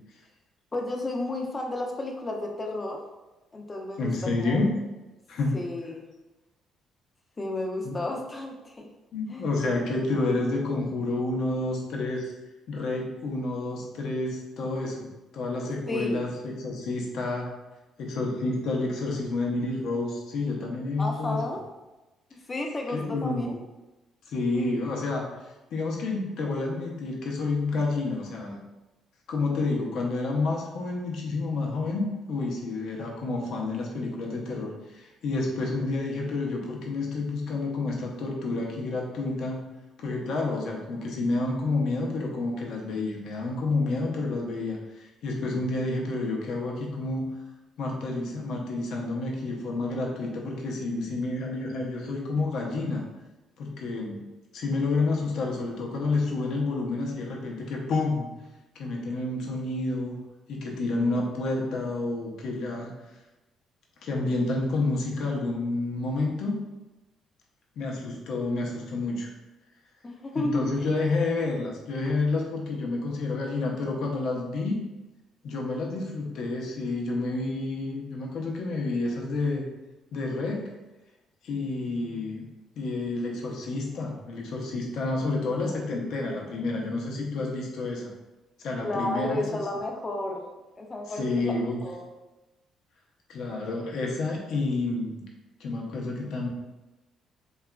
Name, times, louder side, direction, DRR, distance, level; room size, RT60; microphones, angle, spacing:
voice 1, 0.7-3.0 3.5-4.1 4.4-4.6 5.5-6.0 7.4-8.7 9.3-9.5 15.9-16.3 21.0-21.6 22.5-23.5 60.9-61.3 70.0-70.7 88.8-90.4 90.8-92.1, left 2 dB, 25° left, 1 dB, 0.4 m, -32 dB
voice 2, 4.0-4.8 5.3-5.6 7.8-8.0 9.1-12.3 12.7-17.5 18.0-21.4 22.9-23.4 24.3-25.2 25.7-28.6 29.3-39.6 40.0-47.3 47.8-53.1 53.6-58.3 58.8-60.2 60.5-62.9 64.0-66.6 67.8-69.3 70.3-74.8 75.4-79.6 80.1-80.7 81.4-82.5 82.8-88.1 88.6-89.4 91.2-91.8 93.3-95.2 95.6-96.5, left 3 dB, 70° left, -1 dB, 0.6 m, -29 dB
2.8 x 2.3 x 2.3 m, 1.1 s
cardioid pair, 110°, 0 cm